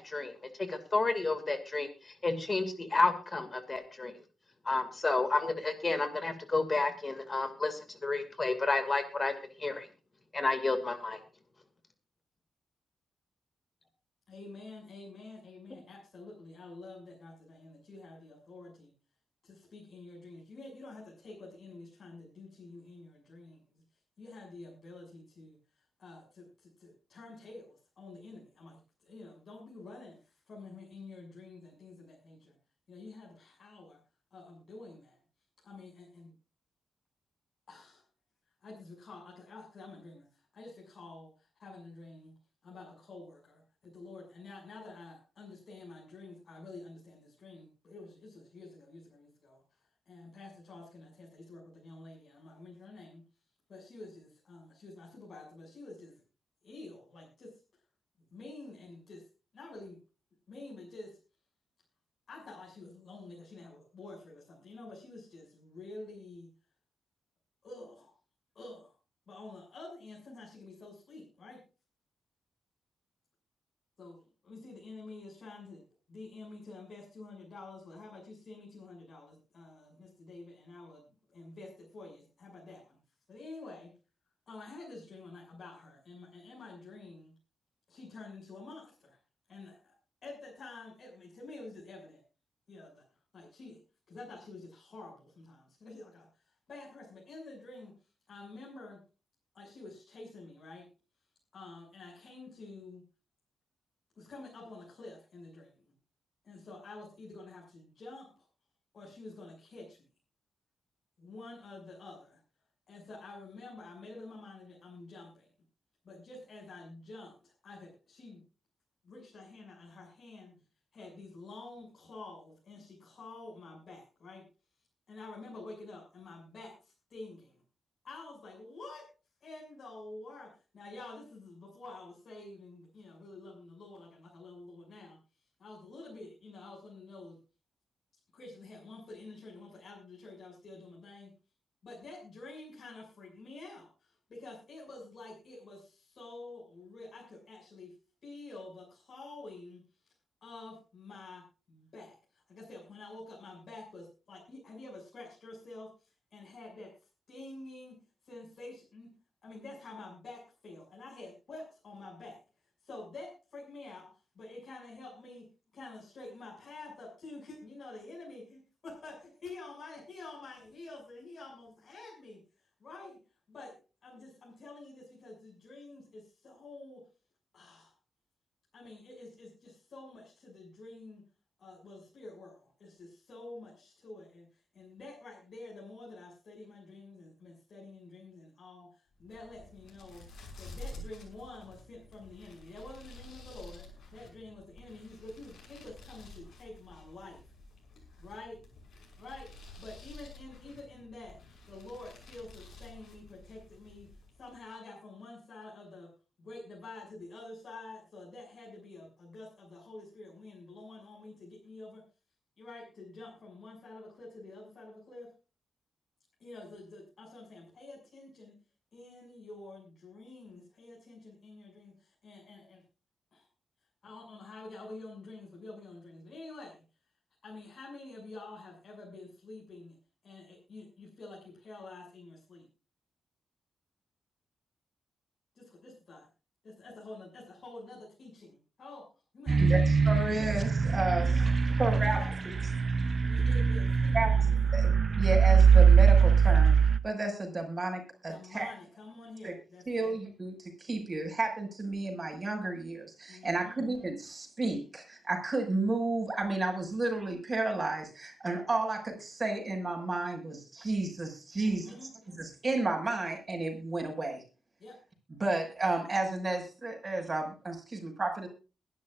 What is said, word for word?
dream and take authority over that dream and change the outcome of that dream. Um, so I'm gonna again, I'm gonna have to go back and um, listen to the replay, but I like what I've been hearing, and I yield my mic. Amen, amen, amen. Absolutely. I love that, Doctor Diane, that you have the authority to speak in your dreams. You, you don't have to take what the enemy is trying to do to you in your dreams. You have the ability to uh, to, to, to turn tables on the enemy. I'm like, you know, don't be running from him in your dreams and things of that nature. You know, you have the power of, of doing that. I mean, and, and I just recall, because I'm a dreamer, I just recall having a dream about a coworker that the Lord, and now now that I understand my dreams, I really understand this dream. It was this was years ago, years ago, years ago. And Pastor Charles can attest. I used to work with a young lady, and I'm not gonna mention her name, but she was just, um, she was my supervisor, but she was just ill, like just mean and just not really mean, but just I felt like she was lonely because she didn't have a boyfriend or something, you know. But she was just really, ugh, ugh. But on the other end, sometimes she can be so sweet, right? So we see the enemy is trying to D M me to invest two hundred dollars. Well, how about you send me two hundred dollars, uh, Mister David, and I will invest it for you. How about that one? But anyway, um, I had this dream one night about her, and, my, and in my dream, she turned into a monster. And at the time, it, I mean, to me, it was just evident, you know, like she, because I thought she was just horrible sometimes. She's like a bad person. But in the dream, I remember like she was chasing me, right? Um, and I came to, was coming up on a cliff in the dream. And so I was either going to have to jump or she was going to catch me. One or the other. And so I remember I made it in my mind that I'm jumping. But just as I jumped, I had, she reached her hand out and her hand had these long claws and she clawed my back, right? And I remember waking up and my back stinging. I was like, what in the world? Now, y'all, this is before I was saved and, you know, really loving the Lord like, like I love the Lord now. I was a little bit, you know, I was one of those Christians that had one foot in the church and one foot out of the church. I was still doing my thing. But that dream kind of freaked me out because it was like it was so real. I could actually feel the clawing of my back. Like I said, when I woke up, my back was like, have you ever scratched yourself and had that stinging sensation? I mean, that's how my back felt. And I had webs on my back. So that freaked me out, but it kind of helped me kind of straighten my path up too. Cause you know, the enemy, he on my, he on my heels and he almost had me, right? But I'm just, I'm telling you this because the dreams is so, uh, I mean, it, it's, it's just so much to the dream, uh, well, the spirit world. It's just so much to it. And, and that right there, the more that I've studied my dreams and been studying dreams and all, that lets me know that that dream one was sent from the enemy. That wasn't the dream of the Lord. That dream was the enemy. He was, he was, he was coming to take my life. Right? Right? But even in even in that, the Lord still sustained me, protected me. Somehow I got from one side of the great divide to the other side. So that had to be a, a gust of the Holy Spirit wind blowing on me to get me over. You're right, to jump from one side of a cliff to the other side of a cliff. You know, the, the, that's what I'm saying. Pay attention in your dreams. Pay attention in your dreams. And, and, and I don't know how we got over here on dreams, but we over here on dreams. But anyway, I mean, how many of y'all have ever been sleeping and it, you, you feel like you're paralyzed in your sleep? Just this thought. That's, that's a whole nother, that's a whole nother teaching. Oh, yes, there is uh, paralysis. Yeah, as the medical term, but that's a demonic attack Come on, come on here. to That's kill it. you, to keep you. It happened to me in my younger years, and I couldn't even speak. I couldn't move. I mean, I was literally paralyzed, and all I could say in my mind was Jesus, Jesus, Mhm. Jesus in my mind, and it went away. Yep. But um, as an as as um, excuse me, Prophet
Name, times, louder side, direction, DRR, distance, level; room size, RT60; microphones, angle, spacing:
voice 1, 0.0-4.2 4.6-9.3 9.6-9.9 10.3-11.2, left 3 dB, 30° left, 8 dB, 2.4 m, -31 dB
voice 2, 14.3-18.9 19.4-23.8 24.2-25.6 26.0-32.5 32.9-34.0 34.3-35.2 35.6-36.3 37.7-38.0 38.6-42.3 42.6-49.6 50.1-53.2 53.7-56.1 56.6-57.6 58.3-59.2 59.5-60.0 60.5-61.2 62.3-66.5 67.6-68.2 68.6-68.9 69.3-71.6 74.0-83.0 83.3-83.9 84.5-87.3 87.9-89.2 89.5-89.9 90.2-92.2 92.7-93.0 93.3-93.8 94.1-96.3 96.7-97.9 98.3-99.0 99.5-100.9 101.5-103.0 104.2-105.9 106.4-108.5 108.9-110.0 111.2-112.4 112.9-115.5 116.0-118.4 119.0-120.6 120.9-124.4 125.1-127.6 128.0-129.1 129.4-135.2 135.6-137.4 138.3-141.3 141.8-147.9 148.2-149.8 150.4-156.9 157.3-159.1 159.4-162.4 162.8-164.1 164.4-172.4 172.8-173.2 173.5-177.0 177.5-177.9 178.7-181.2 181.6-190.2 190.6-193.8 194.1-197.5 198.2-198.6 199.2-199.5 199.8-201.4 201.7-204.1 204.4-206.1 206.4-212.0 212.6-215.3 216.4-218.6 218.9-222.8 223.3-223.5 224.0-226.8 227.4-230.0 230.2-232.7 235.6-236.3 236.6-239.1 239.3-239.8 241.2-242.5 242.8-242.9 243.2-244.8 248.3-250.1 253.3-253.9 261.5-262.1 264.8-265.0, left 2 dB, 55° left, -4 dB, 6.9 m, -49 dB
sound 1, 189.1-204.6, left 2 dB, 90° left, 5.8 m, -51 dB
sound 2, 239.5-247.0, right 6 dB, 40° right, 0.8 m, -23 dB
voice 3, 239.6-241.3 241.8-242.2 244.1-244.3 244.7-248.7 249.4-249.5 249.9-262.0 262.4-264.4 265.4-268.5, right 2 dB, 25° right, 1 dB, 6.2 m, -32 dB
22.0 x 12.0 x 2.6 m, 0.33 s
wide cardioid pair, 115°, 0 cm